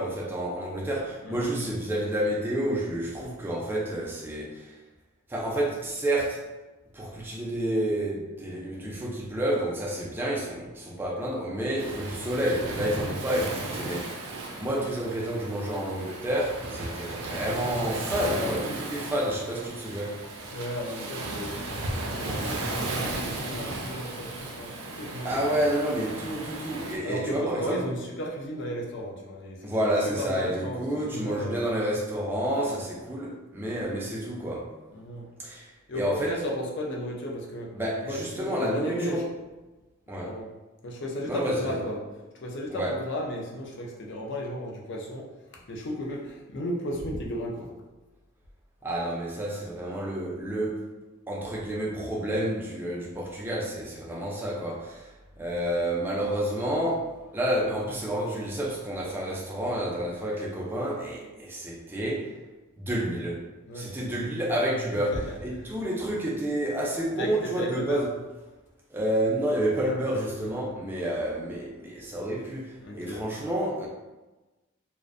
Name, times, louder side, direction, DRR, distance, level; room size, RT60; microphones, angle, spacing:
voice 1, 0.0-4.7 5.3-6.4 6.9-14.2 14.6-20.2 25.2-27.8 29.6-34.7 35.4-35.7 35.9-36.4 37.7-39.3 40.1-40.3 41.3-41.7 42.7-43.0 48.8-50.8 51.3-62.4 62.8-63.4 63.7-68.1 68.9-73.9, right 1 dB, 10° right, -4 dB, 0.3 m, -29 dB
Waves surf, 11.8-27.0, right 2 dB, 85° right, 0.4 m, -35 dB
voice 2, 18.0-18.7 20.5-25.6 27.0-31.7 32.5-32.8 34.9-35.3 35.9-39.2 40.2-40.5 40.8-42.1 42.3-45.3 45.7-47.7 63.7-64.2 65.0-65.7 66.1-66.2 67.2-68.1 69.8-69.9 70.6-70.7 72.8-73.3, left 1 dB, 55° left, -1 dB, 0.5 m, -35 dB
2.5 x 2.1 x 2.4 m, 1.1 s
head